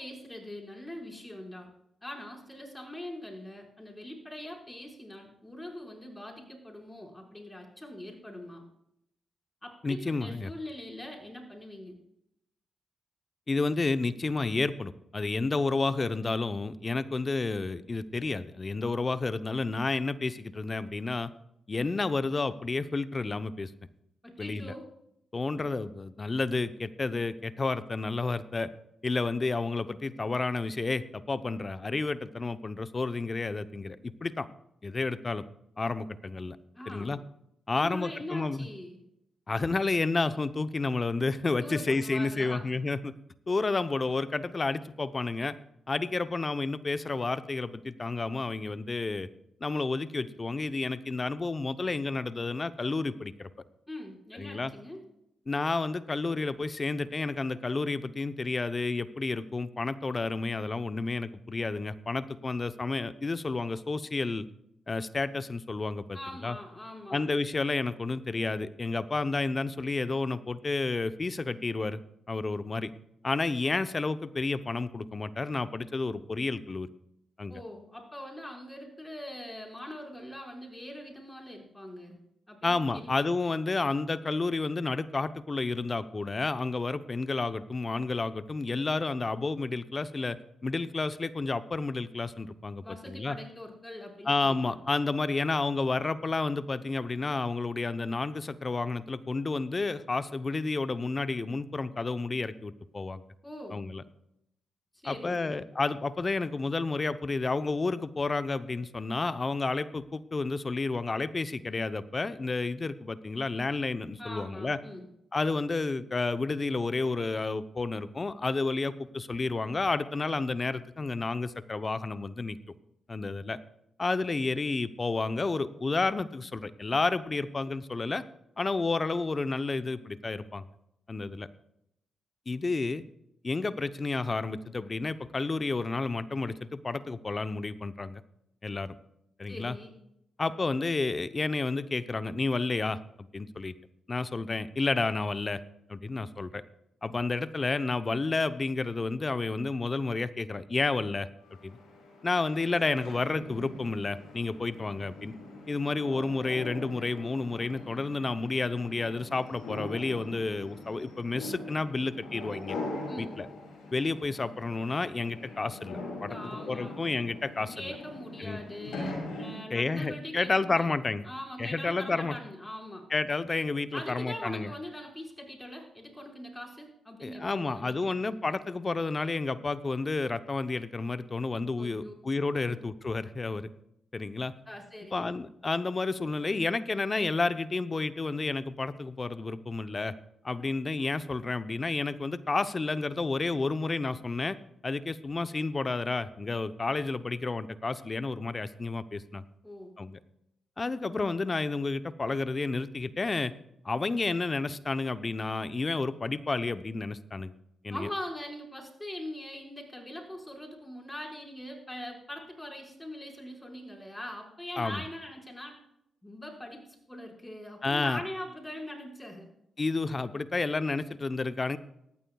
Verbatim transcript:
பேசுறது நல்ல விஷயம்தான். ஆனா, சில சமயங்கள்ல அந்த வெளிப்படையா பேசினால் உறவு வந்து பாதிக்கப்படுமோ அப்படிங்கிற அச்சம் ஏற்படுமா? அப்படிப்பட்ட நிச்சயமா ஏற் சூழ்நிலையில என்ன பண்ணுவீங்க? இது வந்து நிச்சயமா ஏற்படும். அது எந்த உறவாக இருந்தாலும், எனக்கு வந்து இது தெரியாது. அது எந்த உறவாக இருந்தாலும், நான் என்ன பேசிக்கிட்டு இருந்தேன் அப்படின்னா, என்ன வருதோ அப்படியே ஃபில்டர் இல்லாம பேசுவேன், வெளியில. அச்சச்சோ! தோன்றத நல்லது, கெட்டது, கெட்ட வார்த்தை, நல்ல வார்த்தை, இல்ல வந்து அவங்கள பத்தி தவறான விஷயம், "ஏய் தப்பா பண்ற, அறிவுகெட்டத்தனமா பண்ற, சோறு திங்கிறியா, எத திங்கிற?" இப்படித்தான் எத எடுத்தாலும் ஆரம்ப கட்டங்கள்ல. ஆ. சரிங்களா? ஆரம்ப அதனால என்ன கட்டமா ஆச்சு? அதனால என்ன ஆகும்? தூக்கி நம்மள வந்து தூர வச்சு செய் செய்ன்னு போடுவாங்களா? செய்வாங்க. தூர தான் போடுவோம். ஒரு கட்டத்தில அடிச்சு பாப்பானுங்க. அடிக்கிறப்ப நாம இன்னும் பேசுற வார்த்தைகள பத்தி தாங்காம அவைங்க வந்து நம்மள ஒதுக்கி வச்சுருவாங்க. இது எனக்கு இந்த அனுபவம் முதல்ல எங்க நடந்ததுன்னா, கல்லூரி படிக்கிறப்ப. ம். என்ன சரிங்களா? ஆச்சுங்க? நான் வந்து கல்லூரியில போய் சேர்ந்துட்டேன். எனக்கு அந்த கல்லூரிய பத்தியும் தெரியாது. எப்படி இருக்கும்? பணத்தோட அருமை அதெல்லாம் ஒண்ணுமே எனக்கு புரியாதுங்க. பணத்துக்கும் அந்த சமய இது சொல்லுவாங்க சோசியல் அ ஸ்டேட்டஸ்ன்னு சொல்லுவாங்க பார்த்தீங்களா? ஆமா, ஆமா. அந்த விஷயம்லாம் எனக்கு ஒண்ணும் தெரியாது. எங்க அப்பா இந்தா இந்தான்னு சொல்லி ஏதோ ஒண்ண போட்டு ஃபீஸ கட்டிருவாரு. அவரு ஒரு மாரி. ஆனா, என் செலவுக்கு பெரிய பணம் குடுக்க மாட்டாரு. நான் படிச்சது ஒரு பொறியியல் கல்லூரி அங்க. ஓ! அப்ப வந்து அங்க இருக்கிற மாணவர்கள்லாம் வந்து வேற விதமால இருப்பாங்க. அப்படின்னு ஆமா. அதுவும் கேள்விப்பட்டேன். வந்து அந்த கல்லூரி வந்து நடுக்காட்டுக்குள்ள இருந்தா கூட, அங்க வரும் பெண்கள் ஆகட்டும், ஆண்கள் ஆகட்டும் எல்லாரும் அந்த அபோவ் மிடில் கிளாஸ் இல்ல மிடில் கிளாஸ்லயே கொஞ்சம் அப்பர் மிடில் கிளாஸ்ன்னு இருப்பாங்க வசதி பார்த்தீங்களா? படைத்தோர்கள் அப்படின்னு ஆமா. சொல்லுவாங்க. அந்த மாரி. ஏன்னா, அவங்க வர்றப்பலாம் வந்து பார்த்தீங்க அப்படின்னா, அவங்களுடைய அந்த நான்கு சக்கர வாகனத்தில கொண்டு வந்து ஹாஸ் விடுதியோட முன்னாடி முன்புறம் கதவு முடிய இறக்கி விட்டு போவாங்க, ஓ! அவங்கள. அப்ப சரி, சரி. அது அப்பதான் எனக்கு முதல் முறையா புரியுது. அவங்க ஊருக்கு போறாங்க அப்படின்னு சொன்னா, அவங்க அழைப்பு கூப்ட்டு வந்து சொல்லிருவாங்க. அலைபேசி கிடையாது அப்ப. இந்த இது இருக்கு பார்த்தீங்களா? லேண்ட்லைன்னு ஆமா. சொல்லுவாங்கல்ல. ம். அது வந்து க விடுதியில ஒரே ஒரு ஃபோன் இருக்கும். அது வழியா கூப்ட்டு சொல்லிருவாங்க. அடுத்த நாள் அந்த நேரத்துக்கு அங்க நான்கு சக்கர வாகனம் வந்து நிக்கும், அந்த இதுல. அதுல ஏறி போவாங்க. ஒரு உதாரணத்துக்கு சொல்றேன். எல்லாரும் இப்படி இருப்பாங்கன்னு சொல்லல. ஆனா ஓரளவு ஒரு நல்ல இது இப்படித்தான் இருப்பாங்க, அந்த இதுல. இது எங்க பிரச்சனையாக ஆரம்பிச்சது அப்படின்னா, இப்ப கல்லூரிய ஒரு நாள் மட்டம் அடிச்சுட்டு படத்துக்கு போலான்னு முடிவு பண்றாங்க, எல்லாரும். சரிங்களா? சரி. அப்ப வந்து என்னைய வந்து கேட்குறாங்க, "நீ வரலையா?" அப்படின்னு சொல்லிட்டு. நான் சொல்றேன், "இல்லடா நான் வரல" அப்படின்னு நான் சொல்றேன். அப்ப அந்த இடத்துல நான் வரல அப்படிங்கிறது வந்து அவன் வந்து முதல் முறையா கேட்குறான். "ஏன் வரல?" அப்படின்னு. நான் வந்து, "இல்லடா எனக்கு வர்றதுக்கு விருப்பம் இல்ல. நீங்க போயிட்டு வாங்க" அப்படின்னு. இது மாரி ஒரு முறை, இரண்டு முறை, மூன்று முறைன்னு தொடர்ந்து நான் முடியாது, முடியாதுன்னு சாப்பிட போறோம். வெளிய வந்து இப்ப மெஸ்ஸுக்குன்னா பில்லு கட்டிருவாய்ங்க ம். வீட்ல. வெளிய போய் சாப்பிடணும்னா என்கிட்ட காசு இல்ல. படத்துக்கு ஆமா. போறதுக்கும் என்கிட்ட காசு இல்ல. கேட்க சரிங்களா? முடியாது. அ கே நண்பர்கள்ட்டயும் கேட்க கேட்டாலும் முடியாது. தரமாட்டாய்ங்க. ஆமா. கேட்டாலும் கேட்டாலும் தரமாட் தரமாட்டானுங்க. ஆமா. கேட்டாலும் த எங்க வீட்ல அதுக்கு தான் உனக்கு தரமாட்டானுங்க. வந்து நாங்க ஃபீஸ் கட்டிட்டோம்ல. எதுக்கு உனக்கு இந்த காசு? எ அப்படின்னு ஆமா. கேட்பாங்க. அது ஒண்ணு படத்துக்கு போறதுனால எங்க அப்பாவுக்கு வந்து ரத்தம் வாந்தி எடுக்கிற மாரி தோணும். வந்து உயி அச்சோ! உயிரோட எடுத்து விட்டுருவாரு அவரு. சரிங்களா? ஆ இப்ப சரி. அந் அந்த மாரி சூழ்நிலை. எனக்கு என்னன்னா எல்லார்கிட்டயும் போயிட்டு வந்து எனக்கு படத்துக்கு போறது விருப்பம் இல்ல. அப்படின்னு தான் ஏன் சொல்றேன் அப்படின்னா, எனக்கு வந்து காசு இல்லங்கிறத ஒரே ஒரு முறை நான் சொன்னேன். அதுக்கே சும்மா சீன் போடாதடா, இங்க காலேஜ்ல படிக்கிறோம் உன்ட்ட காசு இல்லையான்னு ஒரு மாரி அசிங்கமா பேசினாங்க ஓ! அவங்க. அதுக்கப்புறம் வந்து நான் இது உங்ககிட்ட பழகுறதையே நிறுத்திக்கிட்டேன். அவைங்க என்ன நெனச்சுட்டானுங்க அப்டின்னா, இவன் ஒரு படிப்பாளி அப்டின்னு நெனச்சுட்டானுங்க என்னைய. ஆமாங்க. நீங்க ஃபர்ஸ்ட்டு நீங்க இந்த க விளக்கம் சொல்றதுக்கு முன்னாடி நீங்க ப படத்துக்கு வர இஷ்டம் இல்லை சொல்லி சொன்னீங்க இல்லையா? அப்பயே ஆமா. நான் என்ன நெனச்சேன்னா, ரொம்ப படிப்ஸ் போல இருக்கு. அப்படின்னு ஆ நானே அப்படிதானே நெனச்சேன். இது அப்படித்தான் எல்லாரும் நெனச்சுட்டு இருந்திருக்கானுங்க.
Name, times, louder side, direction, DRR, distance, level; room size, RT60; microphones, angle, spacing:
voice 1, 0.0-1.7 2.0-8.6 9.6-12.0 24.2-24.9 36.7-37.2 37.7-39.0 41.6-42.7 53.9-55.0 66.1-67.3 77.5-82.2 82.5-83.1 83.4-83.5 92.8-94.8 103.4-103.9 104.9-105.5 114.2-115.1 139.5-139.9 163.1-163.3 166.3-167.0 167.7-170.9 171.2-173.1 173.9-178.3 181.8-182.1 182.6-182.8 184.7-185.4 199.6-199.9 207.9-215.8 216.2-219.5, left 1 dB, 15° left, -1 dB, 4.9 m, -42 dB
voice 2, 9.8-10.5 13.5-21.3 21.7-23.7 24.4-24.7 25.3-28.7 29.0-34.5 34.8-35.4 35.8-36.6 36.9-37.2 37.7-38.7 39.5-43.1 43.5-45.6 45.9-49.3 49.6-53.5 54.3-54.7 55.5-64.5 64.9-66.6 67.1-72.0 72.3-72.9 73.2-76.9 77.4-77.6 82.6-93.4 94.3-103.2 103.7-104.0 105.1-114.8 115.3-122.6 123.1-123.6 124.0-128.2 128.6-130.6 131.1-131.5 132.5-133.0 133.4-138.2 138.6-138.9 139.4-139.8 140.4-143.7 144.1-145.6 145.9-146.6 147.0-151.3 151.6-151.8 152.2-155.3 155.7-162.8 163.2-163.5 163.9-166.4 166.7-167.9 168.4-168.6 169.7-171.3 171.6-172.3 173.1-174.7 177.2-183.7 184.1-184.5 185.1-190.1 190.4-194.6 194.8-199.4 200.0-200.2 200.8-203.5 203.8-207.5 207.8-208.1 214.8-215.0 217.8-218.2 219.8-221.8, left 3 dB, 40° left, 13 dB, 0.7 m, -31 dB
sound 1, 151.4-169.6, left 2 dB, 80° left, 5.4 m, -42 dB
18.5 x 13.5 x 2.3 m, 0.79 s
supercardioid pair, 50°, 0 cm